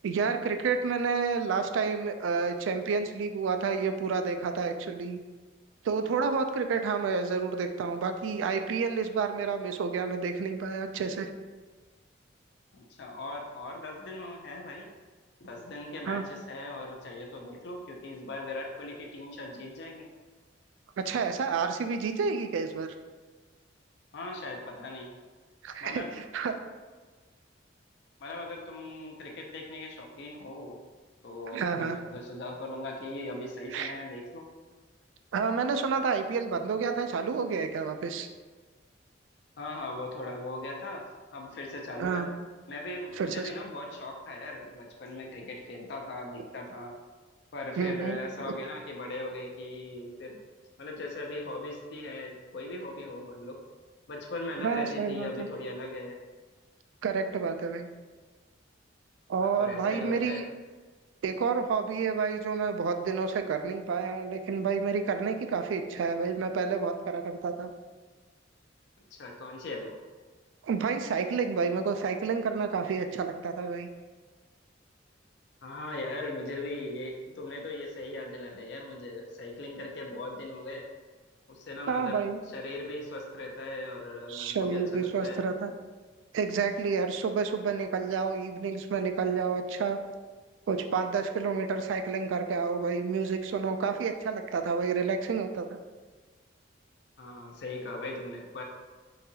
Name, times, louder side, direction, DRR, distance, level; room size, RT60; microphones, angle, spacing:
voice 1, 0.0-5.2 5.8-11.3 16.0-16.2 21.0-22.9 25.6-26.5 31.5-32.0 33.7-33.9 35.3-38.3 42.0-42.3 43.2-43.5 47.8-48.2 54.6-55.5 57.0-57.9 59.3-60.4 61.2-67.7 70.6-73.9 81.9-82.4 84.3-85.7 86.3-90.0 90.7-95.7, right 5 dB, 85° right, 8 dB, 0.3 m, -29 dB
voice 2, 12.7-14.9 15.4-20.1 24.1-25.1 25.8-26.1 28.2-30.8 31.2-34.5 39.6-41.1 41.3-42.2 42.7-46.9 47.5-50.4 50.8-53.6 54.1-56.2 59.4-60.4 69.1-69.9 75.6-80.9 81.5-82.2 82.5-85.4 97.2-98.6, left 2 dB, 60° left, 1 dB, 0.5 m, -39 dB
3.8 x 2.7 x 2.7 m, 1.4 s
head